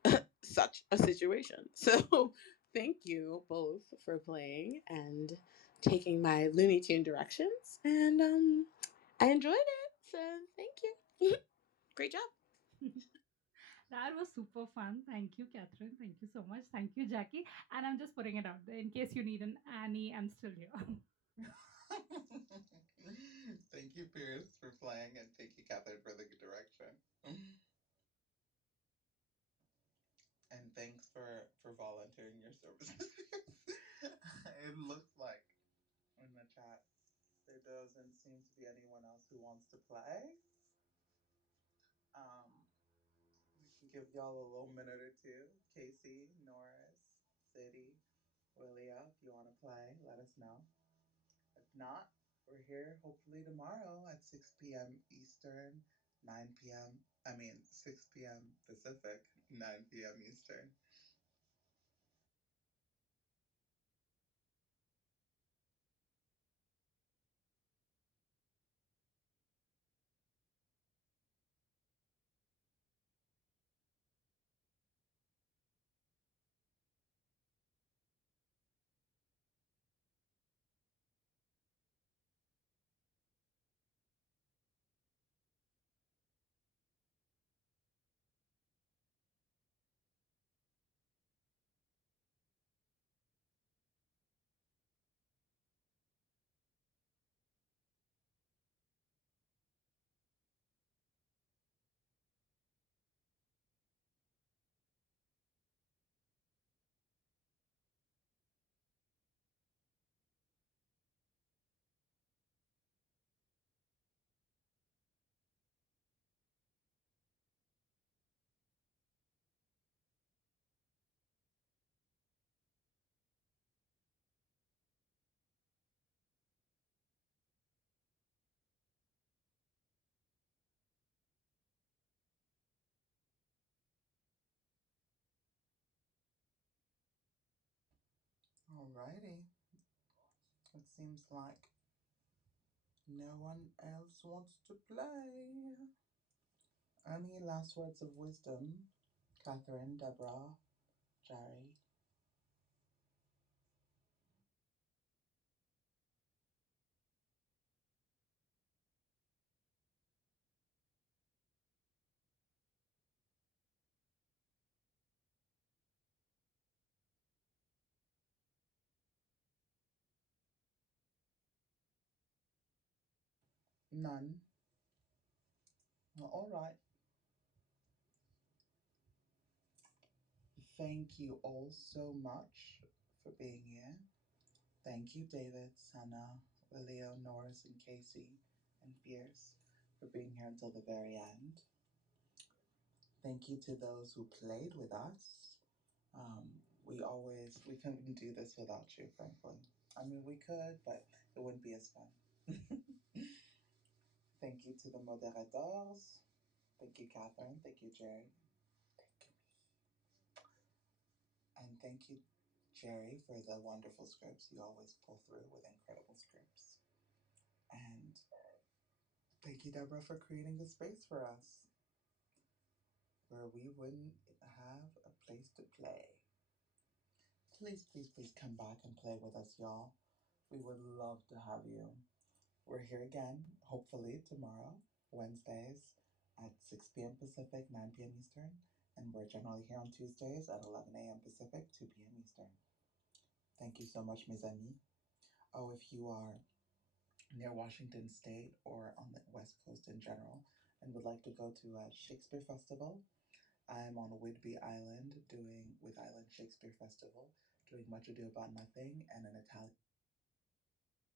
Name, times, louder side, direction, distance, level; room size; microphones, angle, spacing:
voice 1, 0.0-3.8 4.1-5.4 5.8-7.6 7.8-8.7 9.2-10.9 11.2-11.4 12.0-12.3, left 10 dB, 50° left, 0.4 m, -33 dB
voice 2, 13.5-21.0, right 9 dB, 90° right, 0.5 m, -44 dB
voice 3, 21.4-26.9 27.2-27.6 30.5-35.4 36.2-36.8 37.5-39.6 39.9-40.4 42.1-42.6 43.5-46.9 47.5-48.0 48.6-50.7 51.7-52.0 52.5-55.8 56.2-57.0 57.2-59.2 59.5-61.1 138.7-139.5 140.2-140.3 140.9-141.5 143.1-144.6 144.9-145.9 147.0-148.8 149.4-150.5 151.2-151.7 173.9-174.4 176.1-176.7 180.6-182.9 183.4-184.0 184.8-186.4 186.7-188.4 188.8-189.5 190.0-191.6 193.2-195.6 196.1-202.2 202.5-202.8 203.1-203.6 204.4-206.2 206.8-208.3 209.2-209.3 211.6-212.2 212.7-216.0 216.3-216.6 217.7-218.6 219.4-221.6 223.3-224.1 224.4-224.9 225.2-226.1 227.5-229.9 230.5-232.0 232.7-234.8 235.1-235.9 236.4-238.6 239.0-242.5 243.6-244.7 245.5-246.4 247.3-253.0 253.3-257.3 257.7-259.7, right 4 dB, 55° right, 2.8 m, -52 dB
5.5 x 2.2 x 3.2 m
cardioid pair, 90°, 20 cm